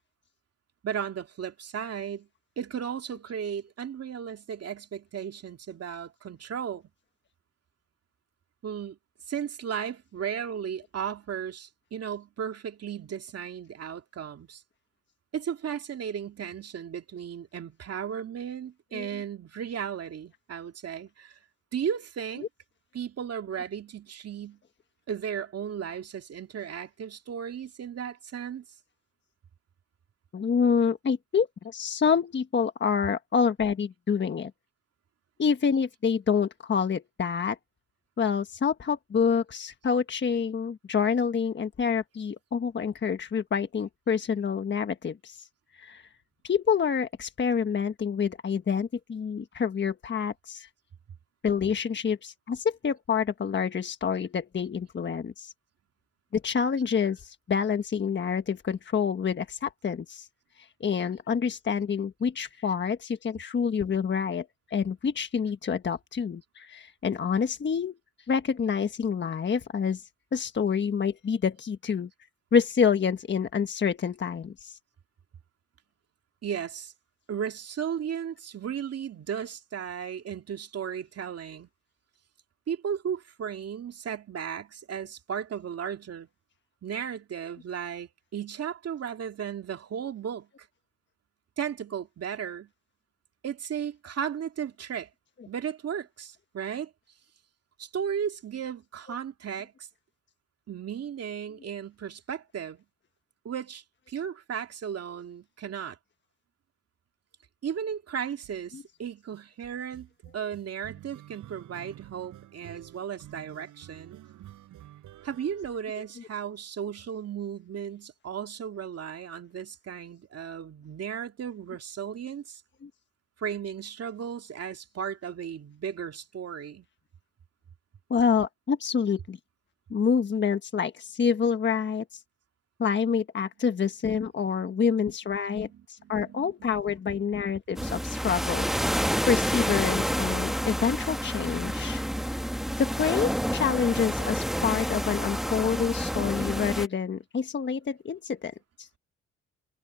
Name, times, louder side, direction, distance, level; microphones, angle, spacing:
voice 1, 0.8-2.3 2.6-6.8 8.6-9.0 9.3-14.6 15.3-21.4 21.7-22.4 22.9-24.6 25.1-28.6 76.4-76.9 77.3-81.7 82.7-86.3 86.8-90.5 91.6-92.7 93.4-95.1 95.5-96.9 97.8-99.9 100.7-102.8 103.4-106.0 107.6-114.2 115.2-122.6 123.4-126.9 134.6-135.2 135.5-136.7, right 8 dB, 55° right, 2.4 m, -35 dB
voice 2, 30.3-34.5 35.4-37.6 38.2-45.5 45.7-46.0 46.4-50.7 51.4-55.5 56.3-60.3 60.6-67.9 68.3-72.1 72.5-74.8 108.7-108.8 122.8-122.9 128.1-129.4 129.9-132.2 132.8-138.7 139.3-142.4 142.8-148.9, left 6 dB, 40° left, 1.3 m, -27 dB
sound 1, 108.4-108.8 109.3-116.5, right 13 dB, 80° right, 5.5 m, -50 dB
sound 2, 137.8-146.9, equal, ahead, 1.3 m, -29 dB
cardioid pair, 90°, 30 cm